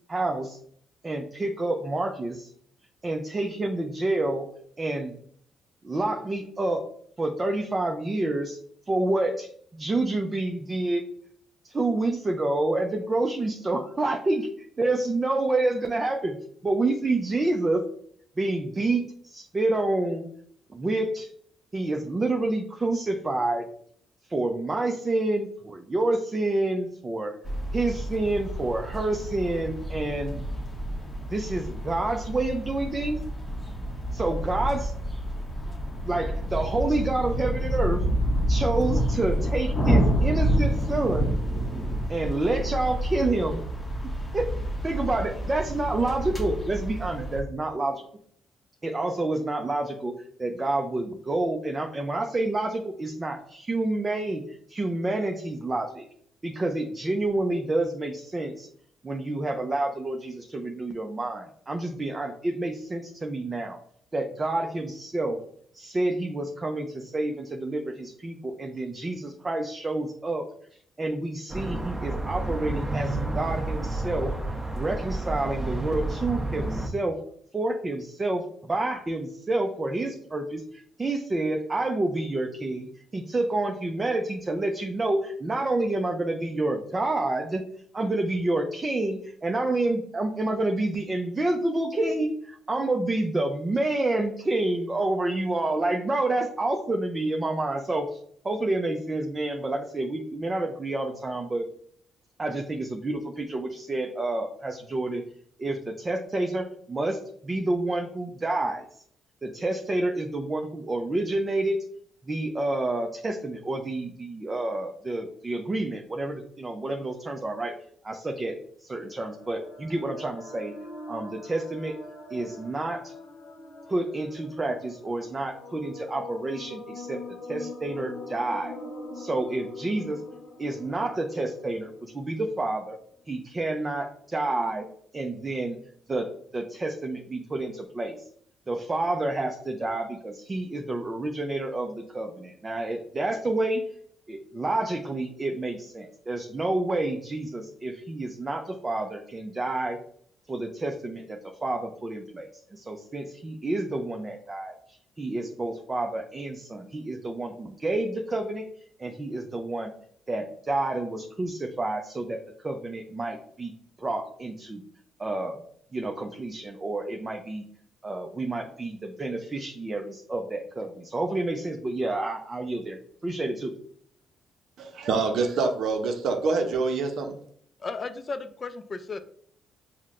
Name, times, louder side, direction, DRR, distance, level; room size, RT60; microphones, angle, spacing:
voice 1, 0.1-0.6 1.0-2.5 3.0-4.5 4.8-5.1 5.8-6.8 7.2-8.6 8.9-11.0 11.6-16.4 16.6-17.8 18.4-20.3 20.7-21.3 21.7-23.7 24.3-27.4 27.7-30.4 31.3-33.2 34.1-34.9 36.0-38.0 38.5-41.3 42.1-43.6 44.3-44.5 44.8-48.0 48.8-50.1 50.4-56.0 56.4-58.7 59.0-63.8 64.1-65.4 65.7-70.5 71.0-74.3 74.7-77.2 77.5-87.6 87.9-101.6 102.4-105.2 105.6-108.8 109.4-111.8 112.2-117.7 118.0-118.5 118.8-120.7 121.1-122.0 122.3-123.1 123.9-127.2 127.5-128.7 129.1-130.2 130.6-133.0 133.3-134.9 135.1-135.8 136.1-136.3 136.5-138.3 138.7-143.8 144.3-150.0 150.5-158.6 159.0-159.9 160.3-162.4 162.6-163.7 164.0-164.8 165.2-165.6 165.9-167.6 168.0-173.7, right 2 dB, 25° right, 2 dB, 0.4 m, -28 dB
sound 1, 27.4-47.4, right 1 dB, 20° left, 0.8 m, -28 dB
sound 2, 71.5-76.9, right 2 dB, 10° right, 0.8 m, -30 dB
sound 3, 119.1-132.7, left 2 dB, 75° left, 0.8 m, -43 dB
voice 2, 174.8-177.4, right 4 dB, 70° right, 5 dB, 0.6 m, -26 dB
voice 3, 177.8-179.2, left 4 dB, 40° left, 10 dB, 0.4 m, -34 dB
5.6 x 2.1 x 2.4 m, 0.62 s
cardioid pair, 90°, 0 cm